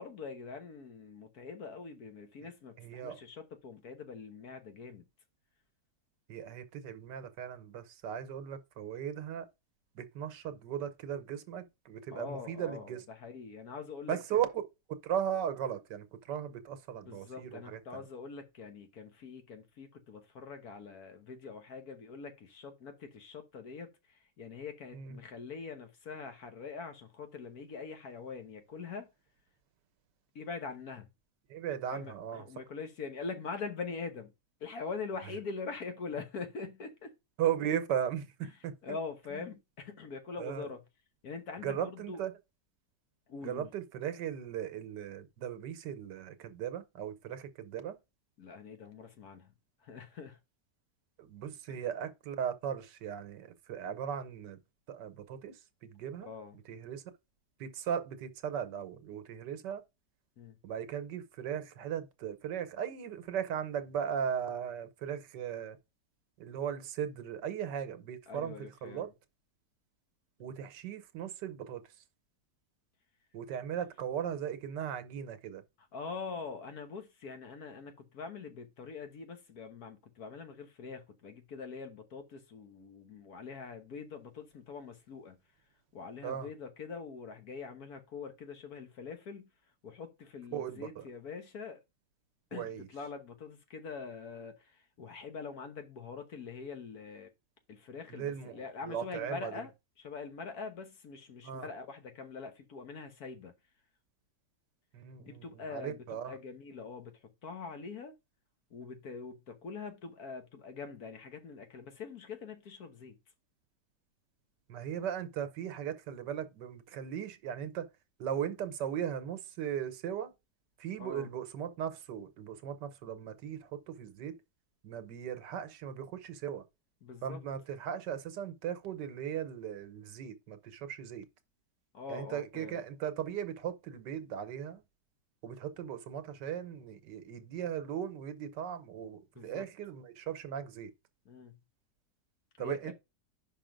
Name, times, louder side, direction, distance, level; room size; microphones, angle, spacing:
voice 1, 0.0-5.1 12.1-14.4 17.0-29.1 30.3-31.1 31.9-34.3 34.6-37.1 38.4-38.5 38.8-40.8 41.2-42.2 43.3-43.7 48.4-49.5 49.8-50.4 56.2-56.6 60.4-60.6 68.3-69.1 75.9-85.4 85.9-89.5 89.8-91.8 92.5-97.3 97.7-99.7 100.0-103.5 105.2-107.1 107.4-108.1 108.7-113.2 121.0-121.3 127.0-127.4 131.9-132.8 139.3-139.7 141.2-141.6 142.6-142.9, left 5 dB, 60° left, 1.5 m, -44 dB
voice 2, 2.8-3.2 6.3-9.5 9.9-13.0 14.1-14.7 15.0-18.0 24.9-25.2 31.5-32.4 37.4-39.0 40.4-40.7 41.6-42.3 43.4-48.0 51.2-54.6 54.9-56.3 56.7-57.0 57.6-59.8 60.6-65.8 66.4-68.5 68.8-69.1 70.4-71.8 73.3-75.6 86.2-86.5 90.5-91.0 92.5-92.9 98.1-98.6 98.8-99.6 101.4-101.7 104.9-106.3 114.7-117.9 118.2-120.3 120.8-124.4 124.8-126.6 127.2-131.3 132.1-134.8 135.4-140.9 142.6-142.9, right 9 dB, 80° right, 1.5 m, -37 dB
5.6 x 5.1 x 5.1 m
omnidirectional pair, 1.9 m